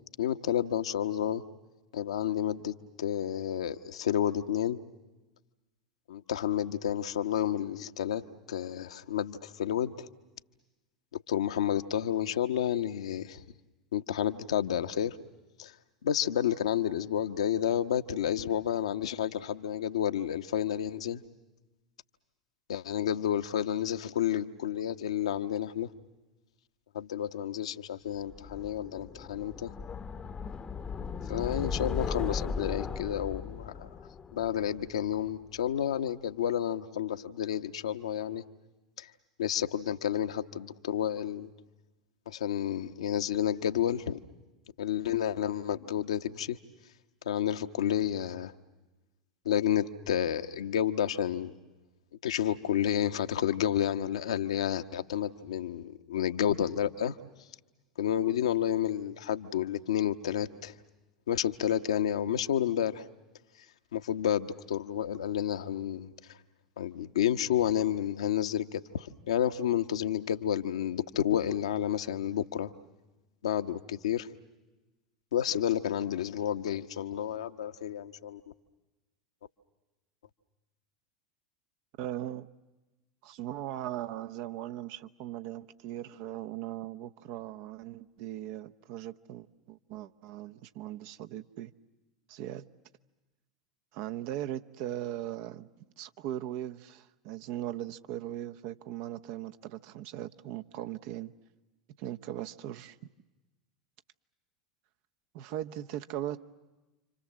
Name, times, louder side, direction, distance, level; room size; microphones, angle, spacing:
voice 1, 0.2-1.4 1.9-4.8 6.1-8.2 8.5-10.1 11.3-13.4 13.9-15.2 15.6-15.7 16.0-21.2 22.7-25.9 26.9-29.7 31.3-33.9 34.3-38.4 39.0-39.1 39.4-41.5 42.3-44.2 44.8-46.6 47.2-48.5 49.4-51.5 52.2-57.2 58.0-60.7 61.3-63.0 63.9-66.1 66.8-72.7 73.4-74.3 75.3-78.4, left 10 dB, 70° left, 1.1 m, -30 dB
sound 1, 28.3-35.4, left 5 dB, 25° left, 1.0 m, -37 dB
voice 2, 82.0-82.5 83.2-91.7 92.3-92.7 93.9-95.7 96.0-101.3 102.0-103.0 105.3-106.4, right 13 dB, 50° right, 1.0 m, -39 dB
30.0 x 26.0 x 7.6 m
figure-of-eight pair, 80°, 3 cm